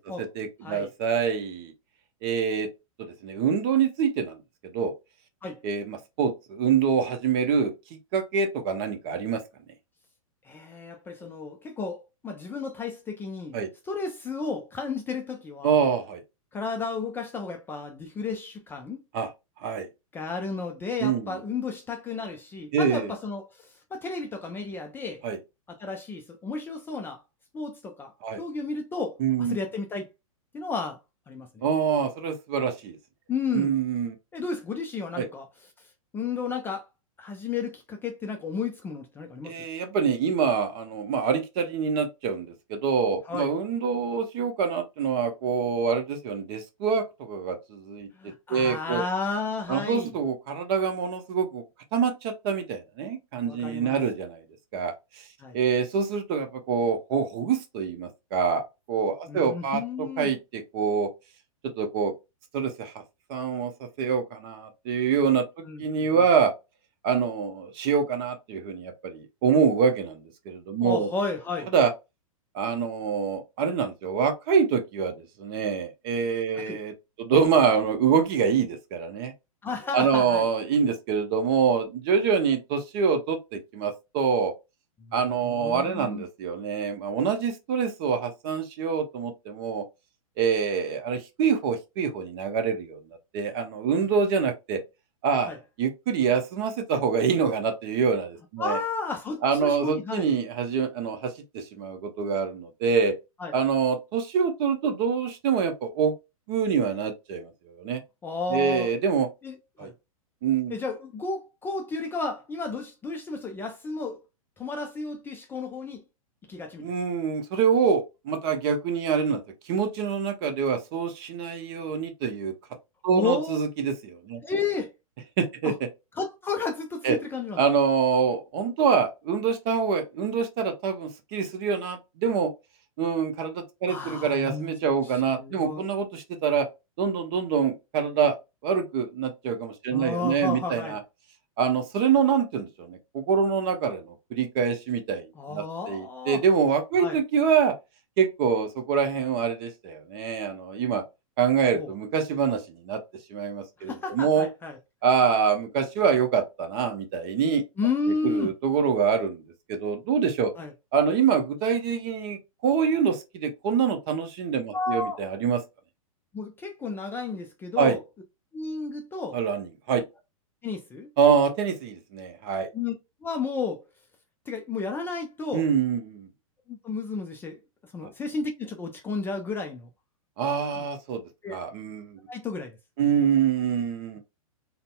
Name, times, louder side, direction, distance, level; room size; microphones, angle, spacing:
voice 1, 0.2-1.7 2.2-2.7 3.0-4.4 4.7-4.9 5.6-7.7 8.1-9.4 13.5-13.7 15.6-16.2 19.1-19.3 19.6-19.9 21.0-21.3 22.7-23.1 25.2-25.4 28.2-28.4 29.2-29.6 31.6-33.0 33.5-34.1 35.1-35.3 39.4-48.1 48.5-49.0 49.7-51.6 51.9-54.4 54.7-54.9 55.5-61.1 61.8-62.1 62.5-62.9 63.3-63.7 64.0-65.4 65.8-66.5 67.0-71.1 71.7-71.9 72.5-76.9 77.2-79.3 79.9-84.5 85.1-89.8 90.4-93.0 93.3-94.8 95.2-95.5 95.8-98.8 99.4-103.1 103.5-106.1 106.5-108.0 108.5-109.3 109.8-109.9 110.4-110.8 116.8-119.4 119.7-122.5 123.0-124.4 125.4-125.7 127.0-127.2 127.6-132.5 133.0-136.7 137.0-138.3 138.6-141.0 141.6-147.7 148.2-151.0 151.4-153.0 153.3-154.5 155.0-157.6 158.2-159.4 159.7-160.5 160.9-165.6 167.8-168.0 169.3-170.0 171.2-172.7 175.5-176.3 180.4-181.2 181.5-182.2 183.0-184.2, right 6 dB, 40° right, 0.7 m, -25 dB
voice 2, 10.4-13.6 13.8-15.8 16.5-19.0 20.1-25.2 25.7-27.2 27.5-30.1 30.5-31.0 31.3-31.6 33.3-33.8 34.3-35.5 36.1-36.9 37.2-39.5 43.2-43.5 48.2-50.1 53.5-54.0 55.4-55.6 59.3-60.3 65.7-66.1 70.8-71.7 76.5-76.8 79.6-80.5 85.0-86.2 95.5-95.6 98.6-100.3 103.4-103.6 108.2-108.9 109.4-109.9 110.7-114.2 114.6-116.0 116.5-116.9 123.1-123.6 124.4-124.9 125.6-125.8 126.2-127.6 133.9-134.7 135.0-135.8 139.9-141.0 145.4-146.4 147.0-147.2 151.7-151.9 153.8-154.8 157.8-158.5 160.6-160.7 164.7-165.2 166.3-168.0 168.5-169.4 170.6-171.1 172.7-173.0 173.2-173.8 174.5-175.7 176.7-177.6 177.9-179.9 180.7-180.8 181.4-181.6 182.3-183.1, left 4 dB, 10° left, 0.3 m, -32 dB
3.9 x 2.1 x 2.2 m
figure-of-eight pair, 110°, 18 cm